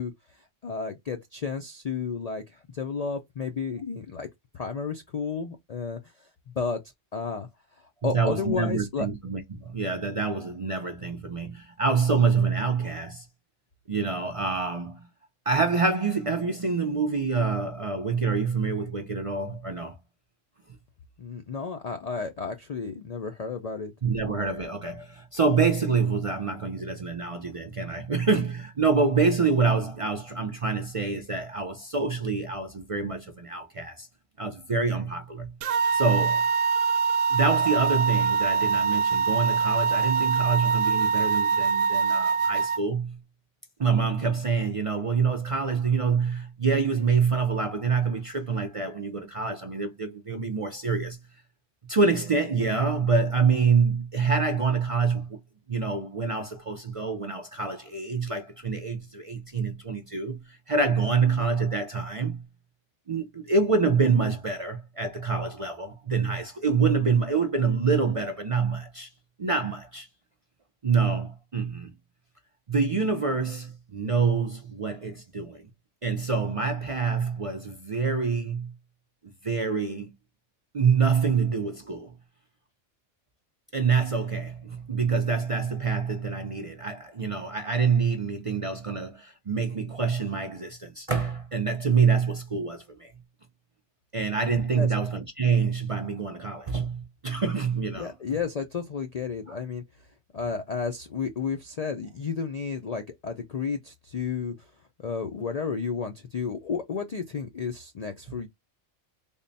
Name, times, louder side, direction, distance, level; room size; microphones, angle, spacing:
voice 1, 0.0-4.3 4.5-6.3 6.6-6.8 7.1-7.5 8.0-9.1 21.2-23.9 94.7-94.9 98.0-99.8 100.3-104.7 105.0-108.5, left 5 dB, 80° left, 0.3 m, -32 dB
voice 2, 8.0-13.3 13.9-15.1 15.5-20.0 24.0-34.1 34.4-35.6 35.9-36.5 37.3-43.2 43.8-51.2 51.9-55.4 55.7-62.4 63.1-69.1 69.4-70.1 70.8-71.9 72.7-75.7 76.0-78.7 79.4-80.1 80.7-82.1 83.7-93.1 94.1-98.1 99.5-99.6, right 5 dB, 50° right, 0.4 m, -26 dB
sound 1, 35.6-42.8, right 5 dB, 80° right, 0.9 m, -24 dB
3.6 x 2.2 x 3.9 m
omnidirectional pair, 1.3 m